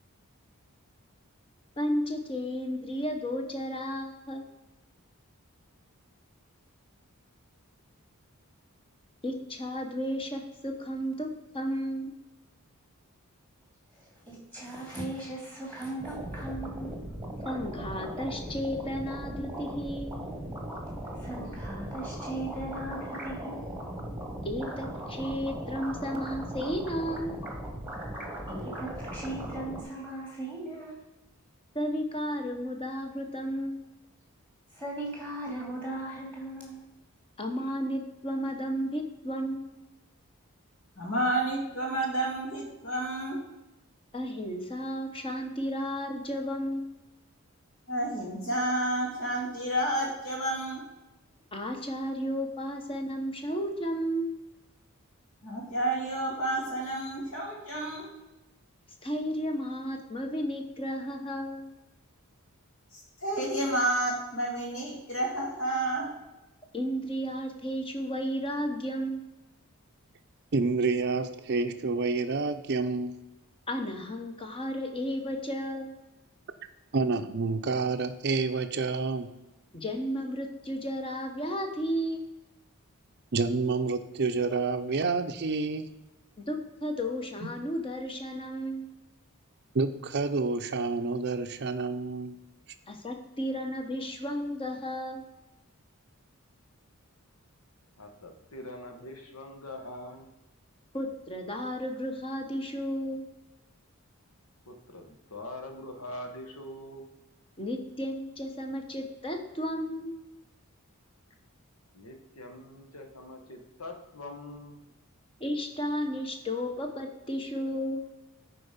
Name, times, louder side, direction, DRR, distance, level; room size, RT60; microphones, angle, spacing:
voice 1, 1.8-4.5 9.2-12.1 17.4-20.2 24.4-27.4 31.7-33.8 37.4-39.9 44.1-46.9 48.6-48.7 51.5-54.3 59.0-61.7 66.7-69.3 73.7-75.9 79.7-82.3 86.4-88.9 92.9-95.2 100.9-103.2 107.6-110.2 115.4-118.1, equal, 25° left, 4 dB, 1.0 m, -33 dB
voice 2, 13.9-16.9 21.1-23.6 28.5-30.9 34.7-36.9, right 1 dB, 10° left, -2 dB, 2.6 m, -38 dB
sound 1, 16.0-29.8, right 1 dB, 10° right, 1.3 m, -38 dB
voice 3, 41.0-43.4 47.9-50.8 55.4-58.1 63.2-66.1, right 1 dB, 60° left, -2 dB, 2.7 m, -30 dB
voice 4, 70.5-73.2 76.9-79.3 83.3-85.9 89.7-92.4, right 4 dB, 50° right, 7 dB, 0.5 m, -28 dB
voice 5, 98.0-100.3 104.6-107.0 111.9-114.8, left 1 dB, 80° left, 4 dB, 1.4 m, -43 dB
11.0 x 4.6 x 5.1 m, 1.0 s
head